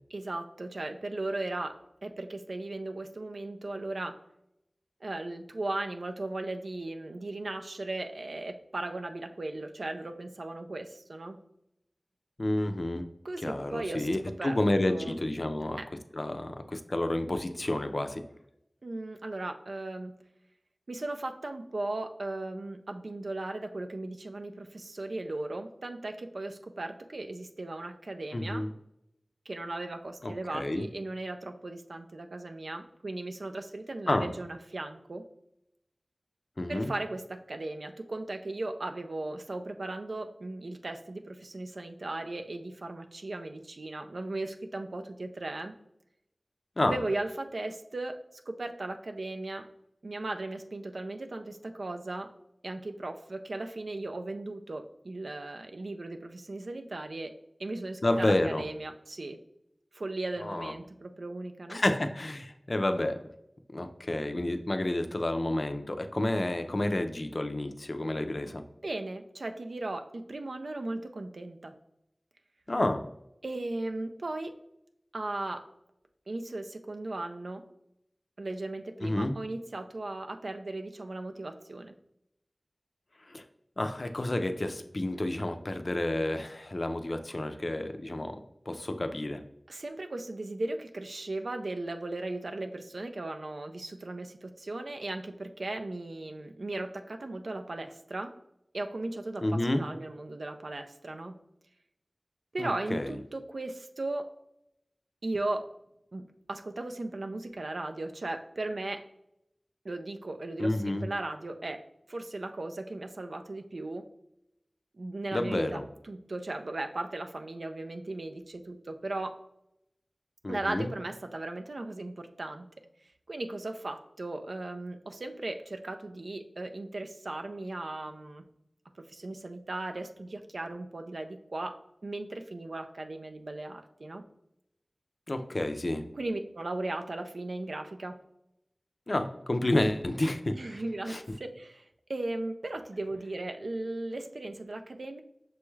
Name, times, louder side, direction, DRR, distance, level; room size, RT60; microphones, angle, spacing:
voice 1, 0.1-4.2 5.0-11.4 13.2-14.6 14.9-15.1 15.8-15.9 18.8-20.2 20.9-28.7 29.5-35.2 36.7-45.7 46.8-49.7 50.0-52.3 52.6-57.3 57.6-59.4 59.9-61.8 68.8-71.7 73.4-74.5 75.1-75.7 76.3-77.6 78.4-81.9 89.7-98.3 98.7-101.4 102.5-104.3 105.2-105.7 106.1-109.1 109.8-114.1 114.9-119.4 120.5-122.7 123.3-128.4 129.0-131.8 132.0-134.2 136.1-138.2 140.5-145.2, right 2 dB, 90° right, 6 dB, 0.4 m, -37 dB
voice 2, 12.4-13.1 13.4-15.8 16.1-18.2 28.3-28.7 30.2-30.9 34.1-34.3 36.6-36.9 46.8-46.9 58.0-58.6 60.4-60.7 61.7-63.2 63.7-68.6 72.7-73.0 79.0-79.4 83.3-83.4 83.8-88.4 88.7-89.4 99.4-99.8 102.6-103.1 110.6-111.1 115.3-115.8 120.4-120.9 135.3-136.0 139.1-140.8 141.1-141.2, left 1 dB, 55° left, 8 dB, 0.4 m, -30 dB
6.2 x 2.3 x 3.1 m, 0.81 s
wide cardioid pair, 50°, 0 cm